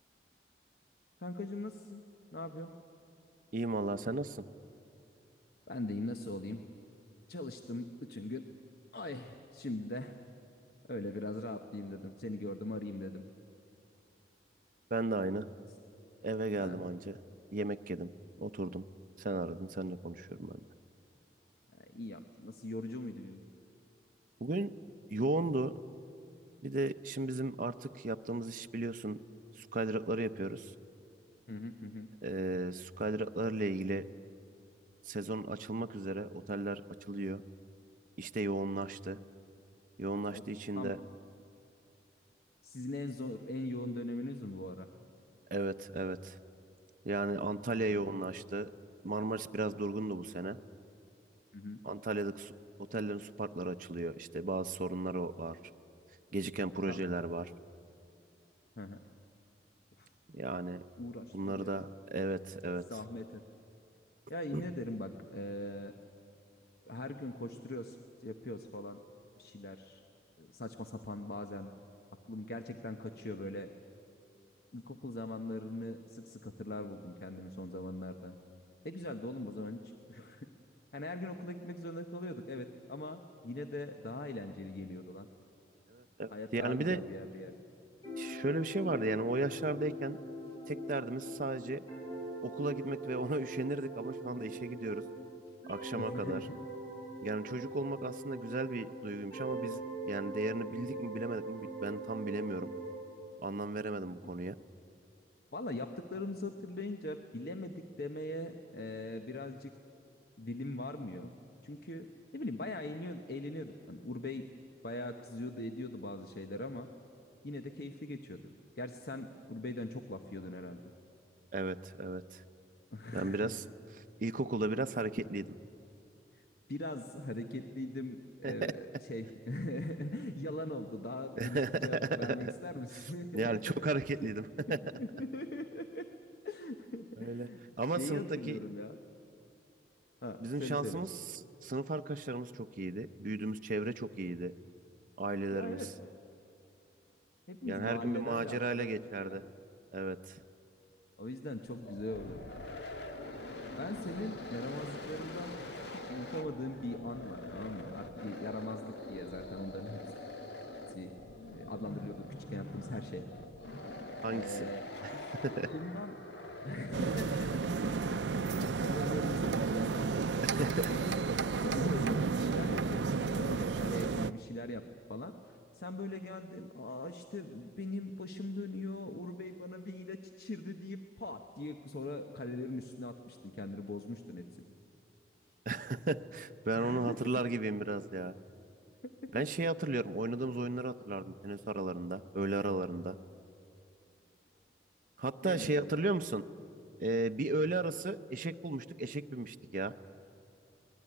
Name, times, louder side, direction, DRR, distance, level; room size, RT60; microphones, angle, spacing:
voice 1, 1.2-2.0 2.3-2.7 5.7-6.6 7.3-8.4 8.9-10.2 10.9-13.2 16.6-16.8 21.8-23.4 31.5-32.1 40.3-40.4 40.7-40.9 42.6-44.9 47.8-48.1 51.5-51.8 56.9-57.0 58.8-59.0 60.0-60.1 61.0-61.9 62.9-63.4 64.3-65.9 66.9-69.0 69.4-70.0 70.4-71.7 72.3-73.7 74.7-78.4 78.8-80.5 80.9-85.3 86.3-87.6 96.0-96.6 105.5-109.7 110.4-111.3 111.6-112.1 112.3-114.5 114.8-116.9 117.4-118.4 118.8-120.8 122.9-123.5 126.3-126.4 126.7-133.7 134.2-134.3 134.9-136.1 136.4-137.6 137.8-139.0 140.2-141.0 145.5-146.1 147.5-148.9 149.2-149.4 151.2-152.4 153.8-155.5 155.8-160.0 160.9-161.1 161.5-162.2 162.5-163.2 164.3-164.8 165.1-165.3 165.7-166.1 166.6-170.4 170.9-171.2 171.6-174.8 175.1-184.4 186.8-187.2 189.0-189.5 195.4-196.0, left 1 dB, 60° left, 7 dB, 1.0 m, -41 dB
voice 2, 3.5-4.4 14.9-15.5 16.2-17.2 17.5-18.1 18.4-18.8 19.2-20.6 24.4-24.7 25.1-25.7 26.6-29.2 29.6-30.7 32.2-34.0 35.1-36.8 37.1-37.4 38.2-39.2 40.0-41.0 45.5-46.4 47.0-48.7 49.0-50.6 51.8-52.5 52.9-55.6 56.3-57.5 60.3-60.8 61.3-62.8 64.5-64.6 85.9-87.0 88.2-90.2 90.7-91.8 92.4-95.0 95.7-96.4 97.2-99.8 100.1-102.7 103.4-104.6 121.5-122.4 123.1-123.6 124.2-125.5 128.4-128.5 131.3-132.5 133.3-134.8 137.2-137.5 137.8-138.6 140.4-144.5 145.2-145.8 147.7-149.4 149.9-150.4 164.2-164.6 165.0-165.2 165.4-165.7 170.4-170.9 185.7-188.3 189.3-193.2 195.2-196.4 197.0-199.9, right 2 dB, 50° right, 9 dB, 0.7 m, -35 dB
sound 1, 88.0-95.2 95.6-99.0 99.3-103.0, right 2 dB, 25° left, 7.7 m, -42 dB
sound 2, 151.7-167.8, left 1 dB, 80° left, 1.6 m, -44 dB
sound 3, 166.9-174.3, right 4 dB, 90° right, 0.5 m, -32 dB
24.0 x 20.5 x 10.0 m, 2.7 s
head